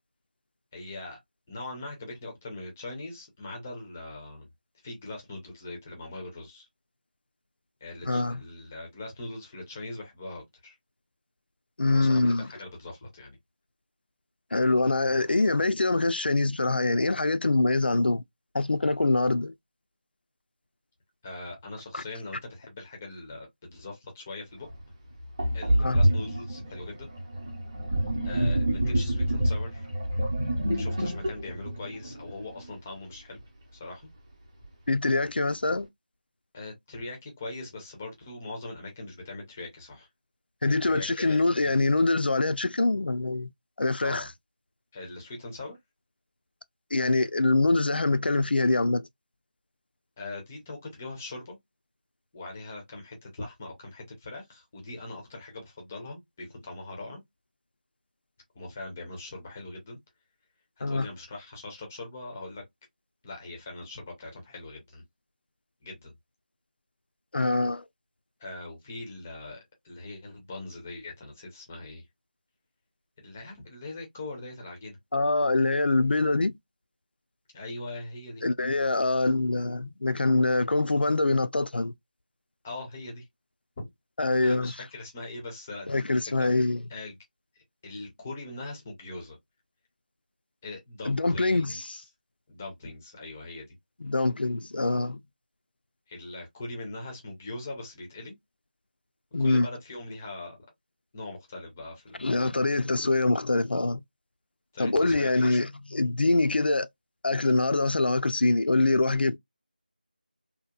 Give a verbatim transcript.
هي نوعا ما عجبتني اكتر من التشاينيز، ما عدا ال- في جلاس نودلز زي اللي معموله بالرز. اه. الجلاس نودلز في التشاينيز بحبها اكتر، بحسها اكتر امم. حاجه اللي بتزفلط يعني. حلو. انا ايه بقالي كتير ما اكلتش تشاينيز بصراحه، يعني ايه الحاجات المميزه عندهم؟ حاسس ممكن اكل النهارده. آه، انا شخصيا لو انت بتحب الحاجه اللي بتزفلط شويه في البق، اه. الجلاس نودلز حلوه جدا. آه، ما تجيبش سويت اند ساور، مشوفتش مكان بيعمله كويس، او هو اصلا طعمه مش حلو بصراحه. في ترياكي مثلا. آه، الترياكي كويس، بس برضو معظم الاماكن مش بتعمل ترياكي صح. هي دي بتبقى الترياكي تشيكن نود، يعني نودلز وعليها تشيكن ولا ايه؟ عليها اه، فراخ؟ السويت اند ساور. يعني النودلز اللي احنا بنتكلم فيها دي عامه. دي انت ممكن تجيبها في شوربه، وعليها كام حته لحمه او كام حته فراخ، ودي انا اكتر حاجه بفضلها، بيكون طعمها رائع. هما فعلا بيعملوا الشوربه حلو جدا. هتقولي اه. انا مش رايح عشان اشرب شوربه، اقول لك لا، هي فعلا الشوربه بتاعتهم حلوه جدا جدا. اه. آه وفي ال- اللي هي البانز ديت، انا نسيت اسمها ايه، اللي هي عارف اللي هي زي الكور ديت العجينه. اه اللي هي البيضه دي. ايوه هي دي. اللي هي اه ال- اللي كان كونغ فو باندا بينططها دي. اه هي دي. انا ايوه. مش فاكر اسمها ايه، بس لا، دي دي فاكر اسمها الفكره. ايه؟ آه ج- الكوري منها اسمه جيوزا. الدمبلينجز. دامبلينجز. دامبلينجز، ايوه هي دي. دمبلينجز اه. الكوري منها اسمه جيوزا بس بيتقلي. وكل امم. بلد فيهم ليها نوع مختلف بقى في ال- يعني طريقه تسويه مختلفه اه. طب طريقة قول لي تسوية يعني، مختلفة. اديني كده اكل النهارده مثلا، لو هاكل صيني قول لي روح جيب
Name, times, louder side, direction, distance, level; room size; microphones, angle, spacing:
voice 1, 0.7-1.2 1.5-4.5 4.8-6.7 7.8-10.8 11.9-13.4 21.2-24.7 25.5-27.1 28.2-29.9 30.7-33.4 33.8-34.1 36.5-40.1 40.8-41.4 44.0-44.3 44.9-45.8 50.2-51.6 52.3-57.2 58.5-60.0 60.8-62.6 63.2-65.0 65.8-66.1 68.4-72.0 73.2-75.0 77.5-78.4 82.6-83.3 83.8-83.9 84.4-86.6 86.9-87.2 87.8-89.4 90.6-92.0 92.5-93.7 96.1-98.3 99.4-100.6 101.1-102.6 104.7-105.6, left 2 dB, 10° left, 0.5 m, -41 dB
voice 2, 8.1-8.4 11.8-12.5 14.5-18.2 18.5-19.5 21.9-22.0 25.8-26.0 34.9-35.9 40.6-43.5 43.8-44.2 46.9-49.1 60.8-61.1 67.3-67.8 75.1-76.5 78.4-81.9 84.2-84.7 85.9-86.8 91.0-91.8 94.0-95.2 99.3-99.7 102.2-104.0 104.8-106.9 107.2-109.4, left 2 dB, 85° left, 0.3 m, -24 dB
Sink (filling or washing), 24.7-24.8 25.4-32.7, right 1 dB, 20° right, 0.7 m, -27 dB
2.8 x 2.2 x 2.2 m
figure-of-eight pair, 170°, 5 cm